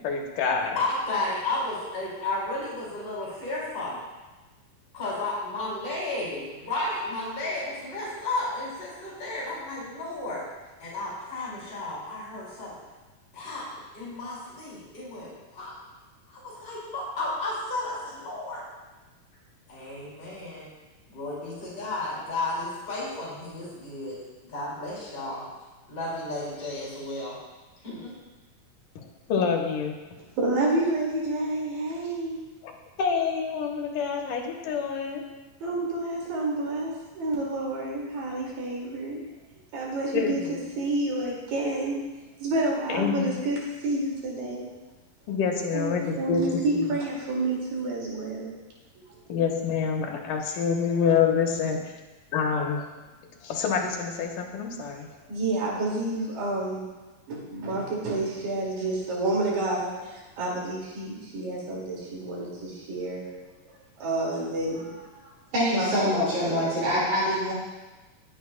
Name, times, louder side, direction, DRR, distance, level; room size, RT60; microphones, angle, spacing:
voice 1, 0.0-0.8 29.3-30.0 32.6-35.2 40.1-40.6 42.9-43.4 45.3-46.4 46.7-47.0 49.3-51.8 52.3-52.9 53.4-55.1, left 6 dB, 75° left, 1 dB, 2.8 m, -27 dB
voice 2, 0.8-4.0 4.9-10.4 10.8-12.7 13.3-13.7 13.9-15.8 16.3-18.6 19.7-20.7 21.1-24.2 24.5-25.5 25.9-27.4 27.8-28.1, left 2 dB, 30° left, -8 dB, 4.2 m, -33 dB
voice 3, 30.4-32.4 35.6-39.2 39.7-42.0 42.4-44.7 45.7-48.5 49.0-49.2 55.3-56.9 57.3-63.3 64.0-65.3 65.7-66.7, right 2 dB, 85° right, -3 dB, 4.4 m, -29 dB
voice 4, 65.5-67.5, equal, 65° right, -7 dB, 3.8 m, -25 dB
20.5 x 8.9 x 2.4 m, 1.2 s
omnidirectional pair, 3.9 m